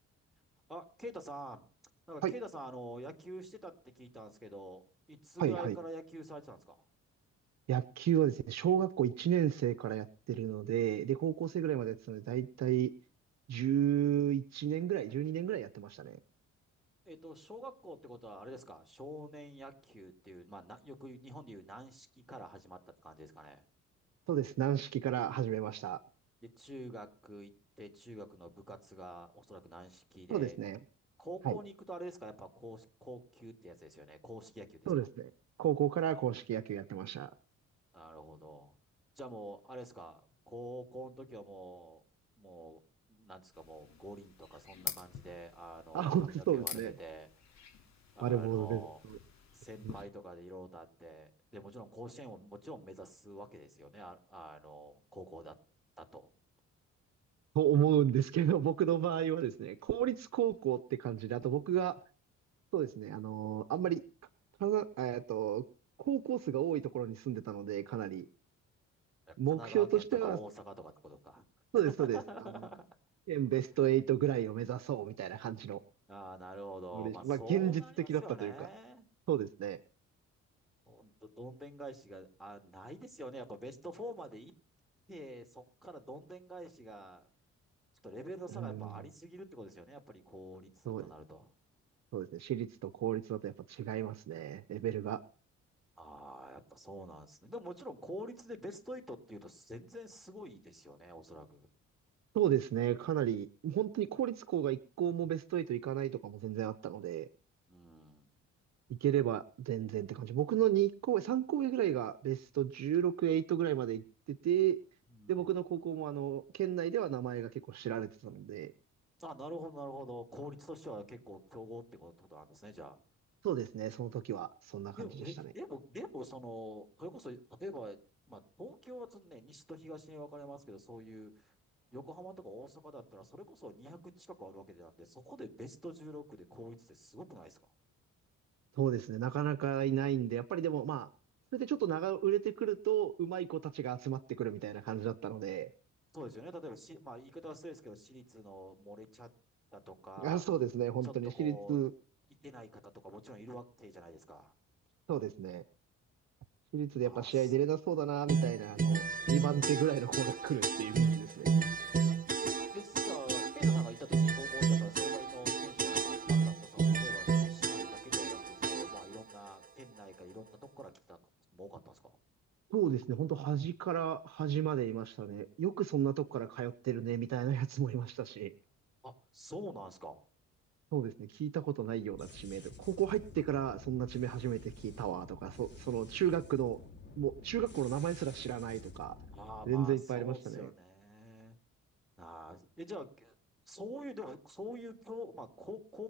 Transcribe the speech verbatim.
あ、ケイタさん、なんかはい、ケイタさん、あの、野球してたって聞いたんですけど、いつはい、ぐらいかはい。ら野球されてたんですか？野球はですね、小学校いちねん生からやってるので、で、高校生ぐらいまでやってたので、だいたいじゅういちねんぐらい、じゅうにねんぐらいやってましたね。えっと、小学校ってことはあれですか、少年野球っていう、まあ、な、よく日本でいう軟式から始まったって感じですかね。そうです。軟式から始めました。で、中学行って、中学の部活がおそらく軟式そうですで、ね。高はい。校に行くとあれですか、やっぱ硬硬球ってやつですよね。硬式野球ですか？そうですね。高校から硬式野球やってました。なるほど。じゃあもう、あれですか、高校の時はもう、もう、なんですか、もう五輪とかそんな感じで、ああ、の、本当に髪の毛丸めそうですね。て、バレーあボールベルの、ト。先輩とかで色々とあって、で、もちろん甲子園をもちろん目指すわけですよね、あ、あの、高校だったと。と思うんですけど、僕の場合はですね、公立高校って感じで、あと僕が、そうですね、あのーあんまり、かかえっと、高校数が多いところに住んでたので、かなり、神目標奈川県とかとしては、大阪とかってことか。そうです、そうです。あの、県ベストはちぐらいを目指そうみたいな感じの、ああ、なるほど。まあ、まあ、現そうな実的だっりますよたというか、ね。そうですね。本当どんでん返しが、あ、ないですよね。やっぱベストよんまで行って、そこからどんでん返しが、ちょっとレベルのう差がやっぱありん、すぎるってことですよね。やっぱり公立とそうです。なると。そうですね。私立と公立だとやっぱ違いますね。レベルが。ああ、やっぱそうなんですね。でももちろん公立でベストはちっていうと全然すごいですよね、おそらく。そうですね。かなり、本当に公立校が一校もベストはち行かないとかも全然あったので、うん。行ければ全然って感じ。僕のに校上、さん校上ぐらいがベストじゅうろく、はちぐらいまで行ってて、で、僕うん。の高校もあの、県内では名前が結構知られてたので、あ、なるほど、なるほど。公立としては結構強豪ってことなんですね、じゃあ。そうですね。その時はそんな感でも、え、じでしたね。でも、でも、その、それこそ、例えば、まあ、東京はちょっとね、西と東に分かれますけど、そういう横浜とか大阪だったら、それこそにひゃく近くあるわけであって、そこでベストじゅうろくで公立ってすごくないですか？そうですね。なかなかいないんで、やっぱりでもまあ、それでちょっと長売れてくると、うまい子たちが集まってくるみたいな感じだったので、そうですよね。例えばし、まあ、言い方は失礼ですけど、私立の漏れちゃったとあ、か、そうですね。ちょっと本当に私こう、立、行ってない方とかもちろんいるわけじゃないですか。そうですね。私立でやっぱあ、試合出れなそうだな、みたいな、あの、にばん手ぐらいの子が来るっていうイメージですね。え、じゃあ、ケイタさんが行った時、高校だったら、それなりの選手はやっぱ集まったんですか？その、例えば、その市内だけではなくて、そう、まあ、いろんな、県内からいろんなとこから来たのも多かったんですか？そうですね。本当端から端までいましたね。よくそんなとこから通ってるね、みたいなやつもいましたし。あ、そうなんですか。そうですね。聞いたことないような地名で、高校入ってからそんな地名初めて聞いたわとか、そ、その中学の、もう中学校の名前すら知らないとか、ああ、まあ、全然いっぱいありましたね。そうですよね。ああ、え、じゃあ、そういう、でも、そういう、教まあ、高校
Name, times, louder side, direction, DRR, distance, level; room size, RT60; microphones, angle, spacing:
voice 1, 0.7-1.6 2.1-4.8 5.1-6.8 17.1-23.6 26.6-27.5 27.8-30.6 31.2-35.1 37.9-38.7 39.2-40.2 40.5-42.0 42.4-42.8 43.1-47.3 48.2-49.0 49.5-55.5 56.0-56.3 69.3-71.5 72.0-72.9 76.1-79.1 80.9-84.5 85.1-87.3 88.0-91.5 96.0-101.7 107.7-108.3 115.1-115.5 119.2-123.0 125.0-128.0 128.3-131.5 131.9-137.6 146.1-149.3 149.7-150.4 151.0-151.8 152.4-154.5 156.9-157.5 161.0-161.9 162.7-171.2 171.5-172.2 179.0-180.2 189.3-191.6 192.2-193.3 193.7-196.0, equal, ahead, 2 dB, 3.5 m, -47 dB
voice 2, 5.4-5.8 7.7-12.9 13.5-16.2 24.3-26.0 30.3-30.8 31.4-31.6 34.9-35.3 35.6-37.3 45.9-46.9 48.2-49.2 49.8-49.9 57.5-62.0 62.7-64.0 64.6-65.6 66.0-68.3 69.4-70.4 71.7-72.2 72.6-72.7 73.3-75.8 76.9-77.8 78.1-78.7 79.3-79.8 88.5-88.9 90.9-91.1 92.1-95.2 102.3-107.3 108.9-114.0 114.3-114.8 115.3-118.7 123.4-125.1 138.8-141.1 141.5-145.7 150.2-151.9 155.1-155.6 156.7-161.5 172.7-178.5 180.9-186.8 187.2-189.1 189.7-190.7, right 11 dB, 60° right, 13 dB, 1.0 m, -33 dB
sound 1, 43.5-50.0, left 7 dB, 60° left, 3.4 m, -47 dB
sound 2, 158.3-169.1, right 5 dB, 30° right, 0.7 m, -32 dB
sound 3, 182.1-189.7, left 3 dB, 35° left, 4.4 m, -51 dB
22.5 x 8.2 x 5.7 m, 0.40 s
cardioid pair, 90°, 30 cm